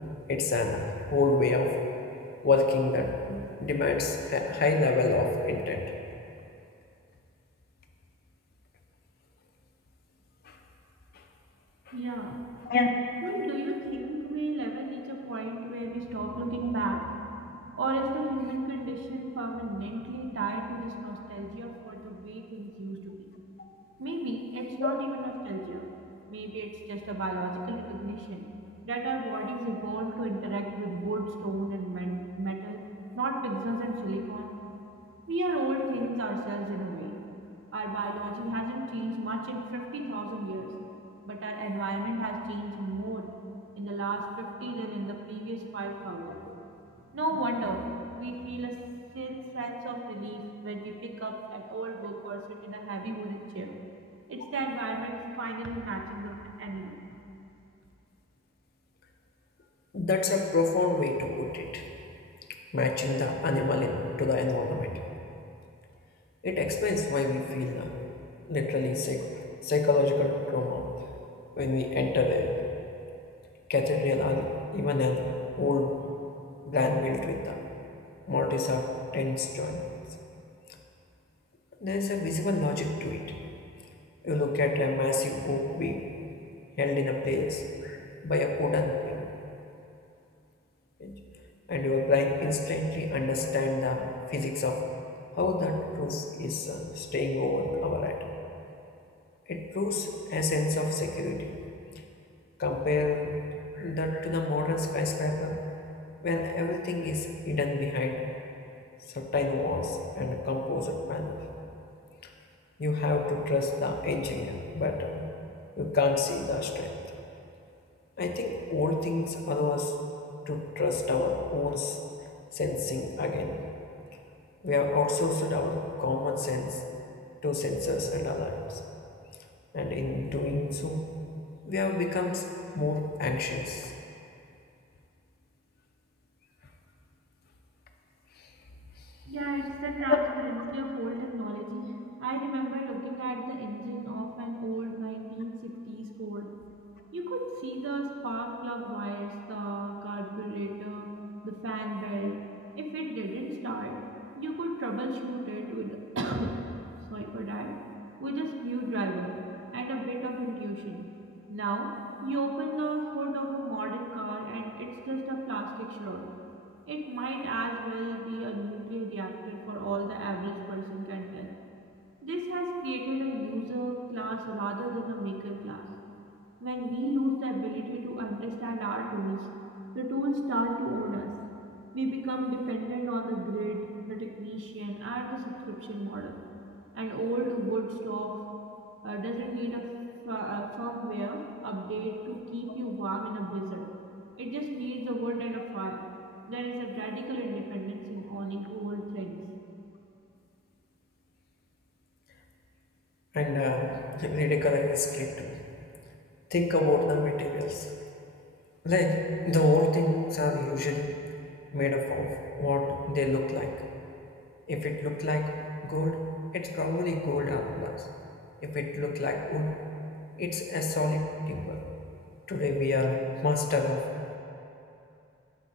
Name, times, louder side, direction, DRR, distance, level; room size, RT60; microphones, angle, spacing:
voice 1, 0.3-1.8 2.4-5.9 10.4-10.6 11.1-11.2 11.9-12.0 12.6-12.9 24.8-24.9 59.9-61.8 62.7-65.0 66.4-68.0 68.5-70.9 71.5-72.5 73.7-76.0 76.7-77.6 78.3-79.8 81.8-83.3 84.2-86.0 86.8-89.2 91.0-91.1 91.7-94.8 95.4-98.2 99.5-101.6 102.6-103.4 103.8-105.7 106.2-108.2 109.1-111.4 112.8-115.3 115.8-116.9 118.2-119.9 120.5-122.0 122.5-123.6 124.6-126.8 127.4-128.8 129.7-131.0 131.7-132.5 132.7-133.9 140.1-140.2 203.3-205.6 206.5-207.9 208.8-211.1 211.7-213.7 214.7-215.5 215.8-216.2 216.5-218.1 218.6-219.8 220.4-221.8 222.5-224.0, left 3 dB, 55° left, 4 dB, 0.5 m, -28 dB
voice 2, 11.9-12.4 13.2-23.1 24.0-25.9 26.3-28.5 28.8-32.8 33.1-34.5 35.3-37.2 37.7-40.7 41.3-43.3 43.8-47.9 48.1-48.8 49.1-53.7 54.3-57.0 139.3-146.5 147.1-151.1 151.4-152.4 152.8-154.0 154.4-156.5 157.1-157.8 158.2-159.4 159.7-161.1 161.5-161.9 162.2-166.3 166.9-171.5 172.2-175.9 176.6-179.5 179.9-181.4 181.9-186.4 186.9-188.4 189.0-190.0 190.2-193.9 194.4-196.1 196.5-199.4, right 1 dB, 80° right, 4 dB, 0.6 m, -34 dB
7.1 x 4.8 x 4.0 m, 2.7 s
head